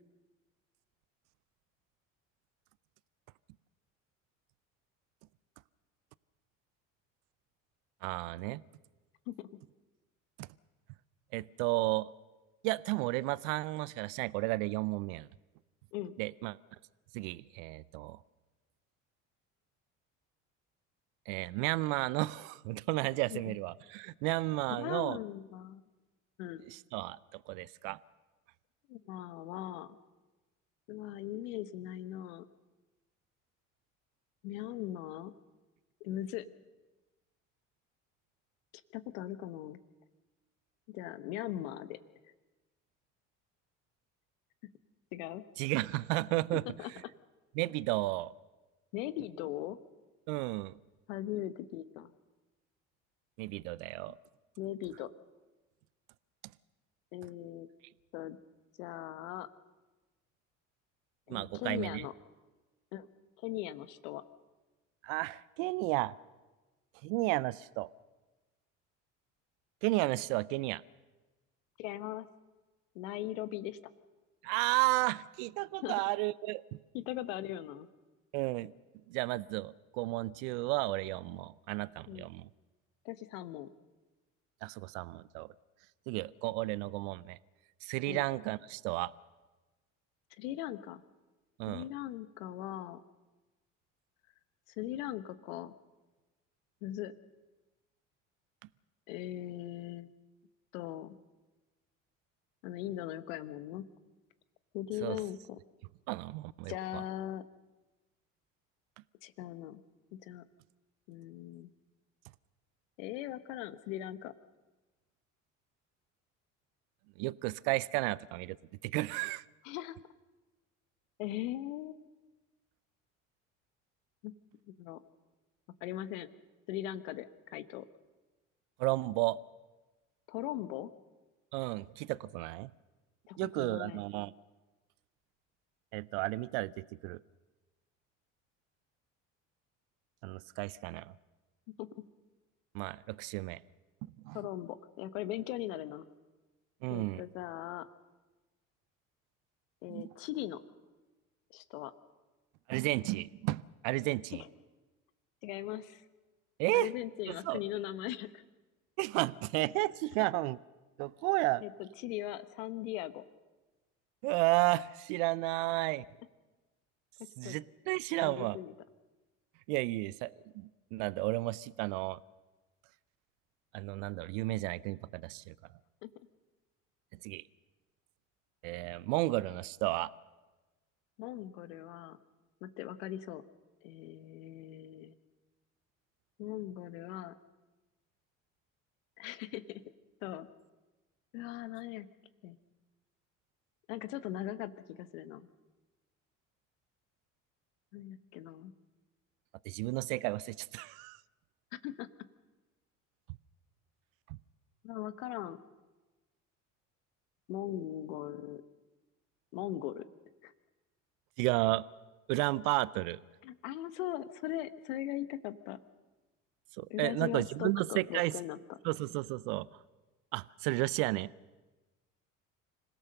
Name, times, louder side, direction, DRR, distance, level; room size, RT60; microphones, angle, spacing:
voice 1, 8.0-8.6 10.4-10.5 11.3-12.1 12.6-15.3 16.2-16.6 17.1-18.2 21.3-25.2 26.7-28.0 45.6-46.6 47.6-48.3 50.3-50.7 53.4-54.2 61.3-62.1 65.0-66.1 67.0-67.9 69.8-70.8 74.4-76.6 78.3-78.7 79.1-82.5 84.6-85.5 86.1-87.4 87.8-89.1 91.6-91.9 105.0-105.2 106.1-107.0 117.2-118.6 118.8-119.4 128.8-129.4 131.5-132.7 133.4-134.3 135.9-137.2 140.2-141.1 142.7-143.6 144.2-144.4 146.8-147.2 149.9-150.1 152.7-154.4 156.6-156.9 157.5-157.6 159.0-160.6 161.0-161.6 164.2-166.0 167.4-168.6 169.7-172.2 173.7-175.5 177.2-177.4 178.6-180.1 199.6-201.2 204.3-204.4 211.4-211.8 212.3-213.2 216.8-218.3 218.8-219.7 220.3-221.3, right 21 dB, 75° right, 21 dB, 0.6 m, -33 dB
voice 2, 24.7-25.8 26.4-26.6 28.9-30.0 30.9-32.5 34.4-35.3 36.0-36.5 38.9-39.8 40.9-42.0 45.1-45.4 46.8-46.9 48.9-49.8 51.1-52.1 54.6-55.1 57.1-57.7 58.1-58.4 58.8-59.5 61.3-62.1 62.9-63.1 63.4-64.2 71.8-72.3 72.9-73.8 75.8-76.0 76.9-77.9 82.1-82.3 83.0-83.7 88.1-88.2 90.4-91.0 91.7-93.0 94.7-95.7 96.8-97.1 99.1-100.1 100.7-101.2 102.6-103.8 104.7-105.6 106.7-107.4 109.2-109.8 110.2-110.4 111.1-111.7 113.0-114.3 119.6-120.0 121.2-122.0 124.2-124.3 124.7-125.0 125.8-126.3 126.7-127.9 130.3-130.9 133.3-134.0 141.8-142.0 144.3-146.1 146.9-147.9 149.8-150.6 151.5-151.9 155.4-156.0 156.7-158.4 161.6-163.2 167.4-167.6 168.2-168.7 176.0-176.1 181.2-182.2 182.6-183.4 183.8-185.1 186.4-187.3 189.2-189.8 190.2-190.5 191.3-192.1 192.4-192.6 193.9-195.5 197.9-198.7 201.8-202.1 204.8-205.6 207.5-208.6 209.5-210.0 210.4-210.5 213.4-215.8 216.9-218.8, left 14 dB, 75° left, 13 dB, 1.2 m, -40 dB
26.0 x 17.0 x 6.7 m, 1.2 s
hypercardioid pair, 70°, 38 cm